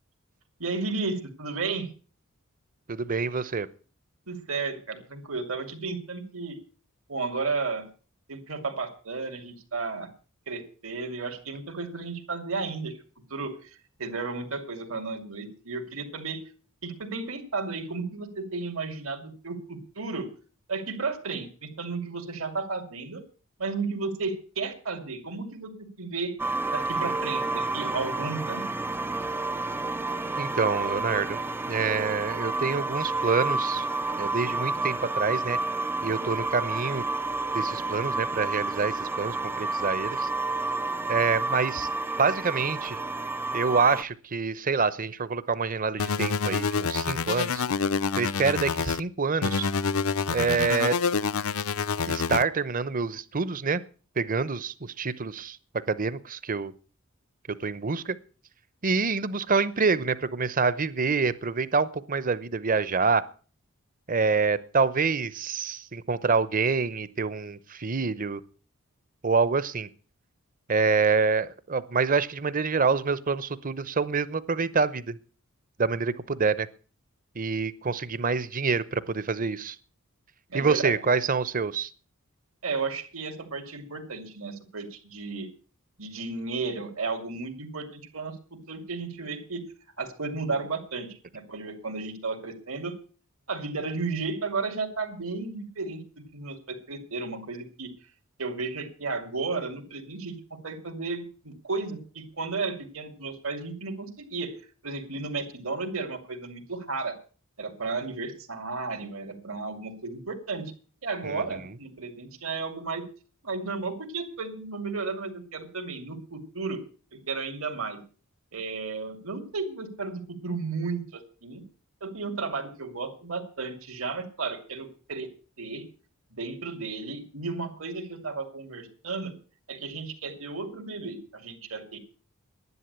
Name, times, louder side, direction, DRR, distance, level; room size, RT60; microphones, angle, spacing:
voice 1, 0.6-1.9 4.3-6.6 7.1-7.9 8.3-10.1 10.5-13.0 13.3-16.4 16.8-20.3 20.7-23.2 23.6-26.4 26.7-28.7 80.5-80.9 82.6-85.5 86.0-89.7 90.0-92.9 93.5-97.9 98.4-104.5 104.8-107.1 107.6-110.7 111.0-113.1 113.4-116.8 117.1-118.0 118.5-121.6 122.0-125.3 125.6-125.9 126.3-129.4 129.7-132.0, right 4 dB, 70° right, 5 dB, 2.7 m, -33 dB
voice 2, 2.9-3.7 30.4-31.4 31.7-33.9 34.2-35.6 36.0-37.0 37.5-40.3 41.1-41.9 42.2-43.0 43.5-47.7 48.2-49.7 50.3-51.0 52.1-53.8 54.2-55.6 55.9-56.7 57.5-58.2 58.8-63.3 64.1-68.4 69.2-69.9 70.7-75.2 75.8-76.7 77.4-79.8 80.5-81.9 111.2-111.4, right 4 dB, 40° right, 17 dB, 0.8 m, -26 dB
sound 1, 26.4-44.0, right 2 dB, 10° right, 0.6 m, -30 dB
sound 2, 46.0-49.0 49.4-52.4, left 5 dB, 75° left, 0.6 m, -27 dB
11.0 x 11.0 x 8.1 m, 0.40 s
head